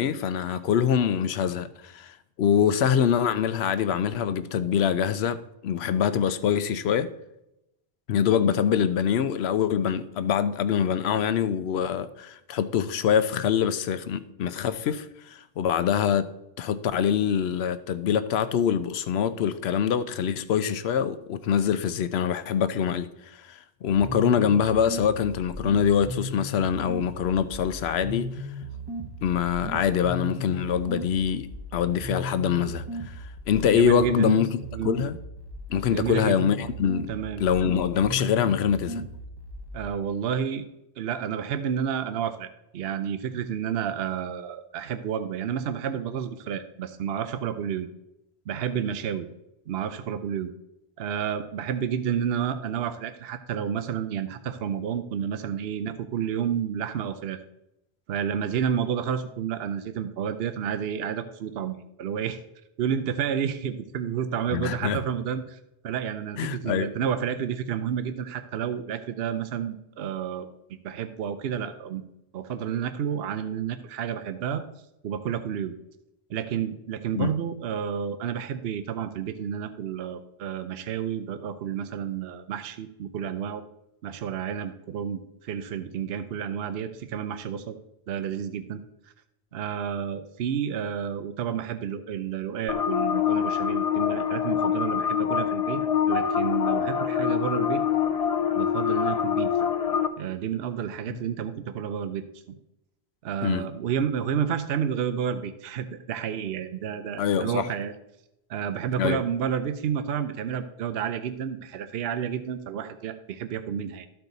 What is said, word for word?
ايه، فانا هاكلهم ومش هزهق. وسهل ان انا اعملها عادي، بعملها بجيب تتبيله جاهزه، بحبها تبقى سبايسي شويه. يا دوبك بتبل البانيه الاول، بن... بعد قبل ما بنقعه يعني، وتحطه شويه في خل بس متخفف. وبعدها تحط عليه التتبيله بتاعته والبقسماط والكلام ده، وتخليه سبايسي شويه، وتنزل في الزيت. انا بحب اكله مقلي. ومكرونه جنبها بقى، سواء كانت المكرونه دي وايت صوص مثلا او مكرونه بصلصه عادي. ما عادي بقى، انا ممكن الوجبه دي اودي فيها لحد ما ازهق. انت ايه جميل وجبه جدا. ممكن مم. تاكلها ممكن جميل تاكلها جدا. يوميا تمام. لو ما قدامكش غيرها من غير ما تزهق؟ آه والله، لا انا بحب ان انا انوع فراخ. يعني فكره ان انا آه احب وجبه، يعني أنا مثلا بحب البطاطس بالفراخ بس ما اعرفش اكلها كل يوم. بحب المشاوي، ما اعرفش اكلها كل يوم. أه بحب جدا ان انا انوع في الاكل، حتى لو مثلا يعني حتى في رمضان كنا مثلا ايه ناكل كل يوم لحمه او فراخ. فلما زينا من الموضوع ده خالص قلت لهم لا، انا زيت من الحوارات ديت، انا عايز ايه، عايز اكل فول وطعميه. فاللي هو ايه يقول لي انت فقري بتحب الفول والطعميه برضه حتى في رمضان. فلا يعني انا فكره ايوه. التنوع في الاكل دي فكره مهمه جدا، حتى لو الاكل ده مثلا آه مش بحبه او كده، لا بفضل ان انا اكله عن ان انا اكل حاجه بحبها وباكلها كل يوم. لكن لكن مم. برضو آه انا بحب طبعا في البيت ان انا اكل آه مشاوي، باكل مثلا آه، محشي بكل انواعه. محشي ورق عنب، كرنب، فلفل، بتنجان، كل الانواع ديت. في كمان محشي بصل، ده لذيذ جدا. آه في آه وطبعا بحب اللو- الرقاق والمكرونه البشاميل، دي من الاكلات المفضله اللي بحب اكلها في البيت. لكن لو هاكل حاجه بره البيت بفضل ان انا اكل بيتزا. آه دي من افضل الحاجات اللي انت ممكن تاكلها بره البيت اصلا. آه مم. وهي وهي ما ينفعش تعمل غير جوه البيت. ده ده حقيقي يعني، ده ده ده ايوه الواقع صح. يعني. آه بحب اكلها ايوه. من بره البيت، في مطاعم بتعملها بجوده عاليه جدا، بحرفيه عاليه جدا، فالواحد يا- بيحب ياكل منها يعني.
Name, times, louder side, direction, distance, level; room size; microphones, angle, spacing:
voice 1, 0.0-7.1 8.1-15.1 15.6-16.3 16.6-23.1 23.4-28.3 29.2-32.9 33.5-34.5 34.8-35.2 35.7-37.1 37.4-39.0 64.5-65.0 66.4-66.9 77.1-77.3 101.1-101.2 103.4-103.7 107.2-107.7 109.0-109.2, left 8 dB, 85° left, 0.9 m, -24 dB
sound 1, 23.9-39.9, equal, 25° right, 0.9 m, -36 dB
voice 2, 33.7-34.5 34.7-35.0 35.9-36.3 37.1-37.4 39.7-40.6 41.0-42.5 42.7-47.9 48.5-49.3 49.7-50.5 51.0-57.4 58.1-62.4 62.8-65.6 65.8-72.0 72.3-74.6 75.0-75.8 76.3-83.6 84.0-87.8 88.1-88.8 89.5-95.8 96.1-97.8 98.5-99.5 100.2-102.2 103.2-107.9 108.5-114.1, right 8 dB, 70° right, 0.8 m, -30 dB
sound 2, 92.7-100.1, left 8 dB, 45° left, 0.5 m, -25 dB
13.0 x 4.5 x 3.9 m
omnidirectional pair, 1.1 m